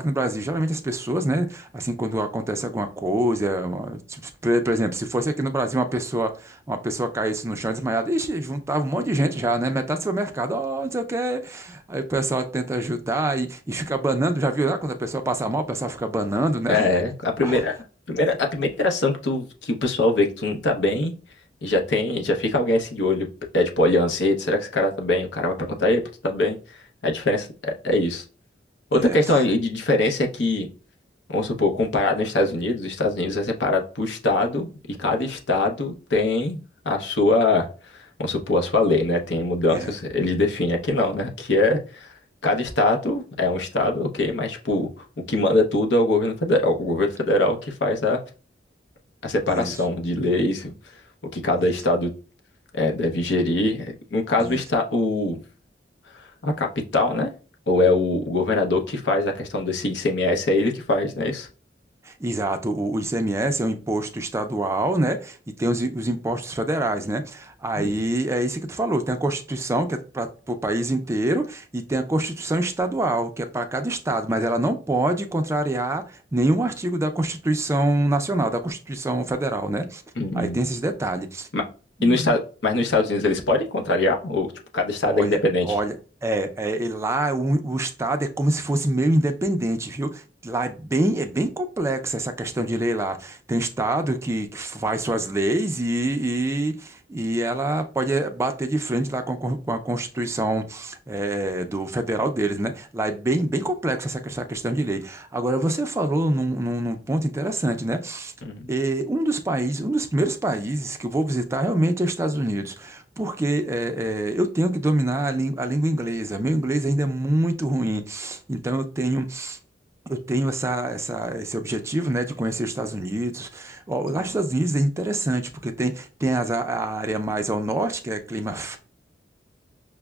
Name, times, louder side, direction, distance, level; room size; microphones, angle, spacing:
voice 1, 0.0-16.9 17.4-17.7 29.0-29.3 39.7-39.9 49.5-49.7 51.6-51.7 54.4-54.6 62.0-80.0 80.3-81.5 82.0-82.3 85.0-85.9 86.2-108.3 108.7-119.6 120.1-128.8, right 1 dB, 15° right, 0.4 m, -25 dB
voice 2, 16.7-17.7 18.1-21.1 21.6-23.3 23.5-26.6 27.0-28.2 28.9-30.7 31.3-34.7 35.0-36.6 36.8-37.7 38.2-42.1 42.4-44.9 45.3-48.2 49.2-50.7 51.3-52.1 52.7-55.4 56.4-56.7 56.9-57.3 57.7-61.5 67.8-67.9 80.2-80.6 81.5-81.6 82.0-85.7 108.4-108.7 124.1-124.3, left 2 dB, 80° left, 0.7 m, -22 dB
5.9 x 2.0 x 2.2 m
head